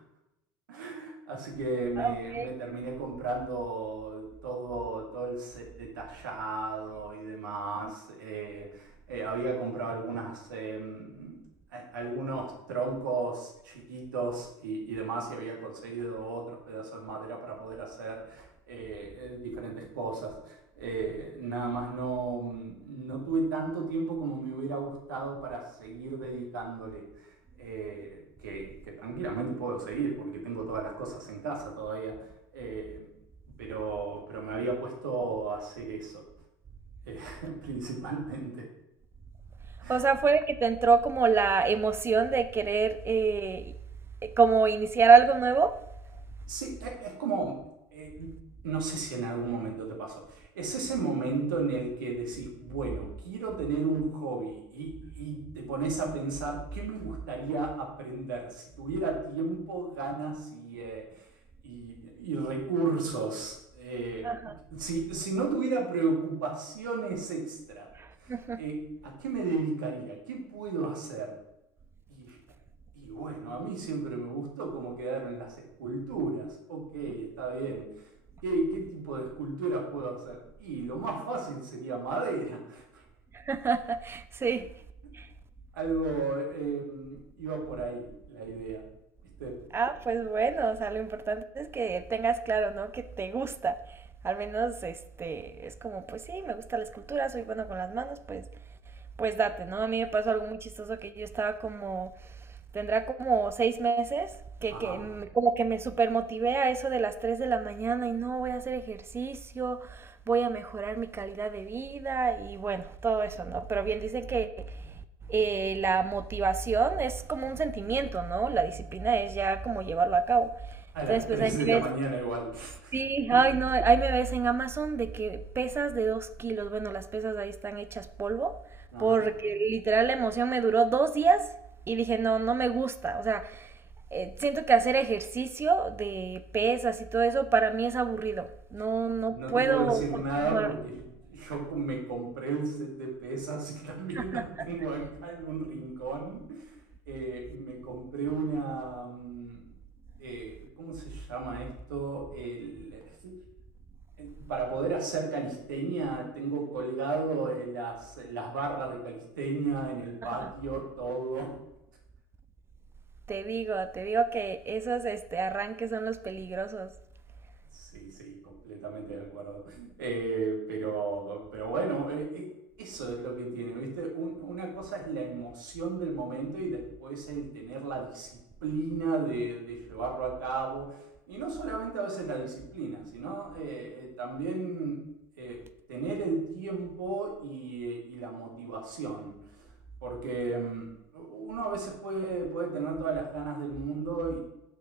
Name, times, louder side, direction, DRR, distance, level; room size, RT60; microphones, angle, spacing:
voice 1, 0.7-11.4 11.7-27.3 27.6-32.2 32.5-33.1 33.6-36.2 37.1-38.6 39.8-40.0 46.5-47.5 47.9-48.3 48.6-61.2 61.6-64.3 64.7-67.9 68.2-68.8 69.0-71.4 72.1-72.4 72.9-77.8 78.4-83.0 85.7-88.9 89.4-89.5 104.7-105.0 120.9-122.9 128.9-129.2 139.3-141.0 141.3-146.6 147.1-149.6 150.2-153.3 154.2-161.5 167.7-168.4 168.6-172.5 172.8-181.0 181.3-185.0 185.4-185.6 185.9-189.6 190.0-194.4, right 4 dB, 80° right, 0 dB, 1.9 m, -34 dB
voice 2, 2.0-2.5 39.9-43.7 44.2-45.7 64.2-64.5 67.9-68.6 83.3-84.7 85.1-85.3 89.7-94.0 94.2-98.4 99.2-102.1 102.7-104.3 104.6-114.5 115.3-120.8 121.1-121.8 122.9-128.5 129.0-131.4 131.9-133.7 134.1-140.2 140.5-140.7 144.1-144.7 160.3-160.5 163.3-166.9, right 5 dB, 25° right, 13 dB, 0.6 m, -28 dB
6.5 x 5.7 x 5.0 m, 0.85 s
hypercardioid pair, 75°, 10 cm